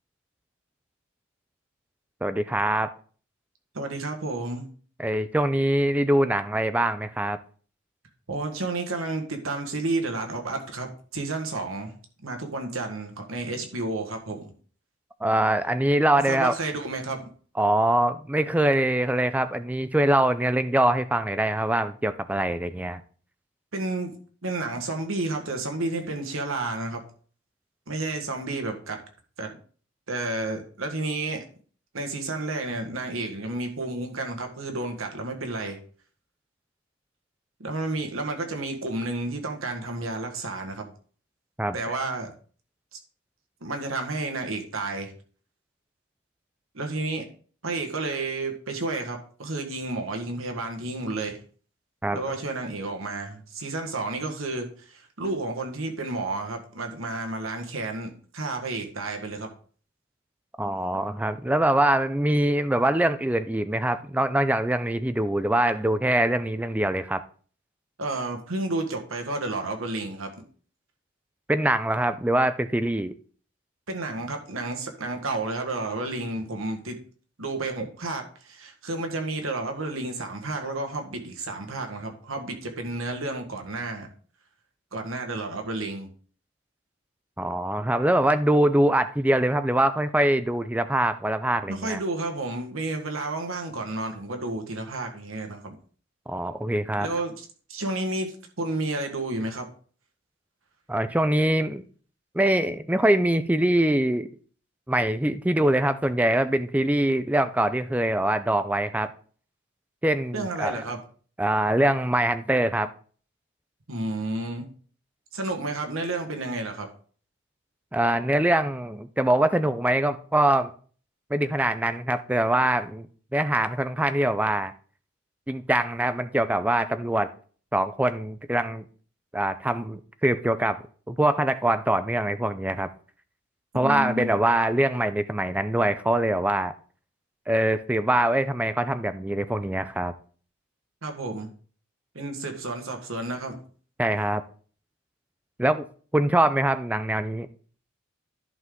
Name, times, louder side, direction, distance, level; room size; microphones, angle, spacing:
voice 1, 2.2-2.9 5.0-7.4 15.2-16.5 17.6-23.0 41.6-42.0 52.0-52.4 60.6-67.2 71.5-73.1 87.4-92.0 96.3-97.1 100.9-101.9 102.3-104.3 104.9-109.1 110.0-110.8 111.4-112.9 117.9-120.7 121.3-123.1 123.3-124.7 125.5-127.3 127.7-128.8 129.3-132.9 133.7-136.7 137.5-140.1 144.0-144.4 145.6-145.9 146.1-147.5, right 1 dB, 5° right, 0.4 m, -23 dB
voice 2, 3.7-4.6 8.3-11.9 12.2-14.5 16.3-17.2 23.7-24.1 24.4-27.0 27.9-29.0 29.4-29.5 30.1-31.4 31.9-35.8 37.6-40.9 41.7-42.3 42.9-43.0 43.6-45.1 46.7-47.3 47.6-51.4 52.1-59.5 68.0-70.3 73.9-77.0 77.4-84.1 84.9-86.1 91.7-95.7 97.0-99.7 110.3-111.0 113.9-114.7 115.3-116.9 133.7-134.4 141.0-141.5 142.1-143.6, right 2 dB, 90° right, 1.6 m, -31 dB
11.0 x 5.5 x 3.8 m
head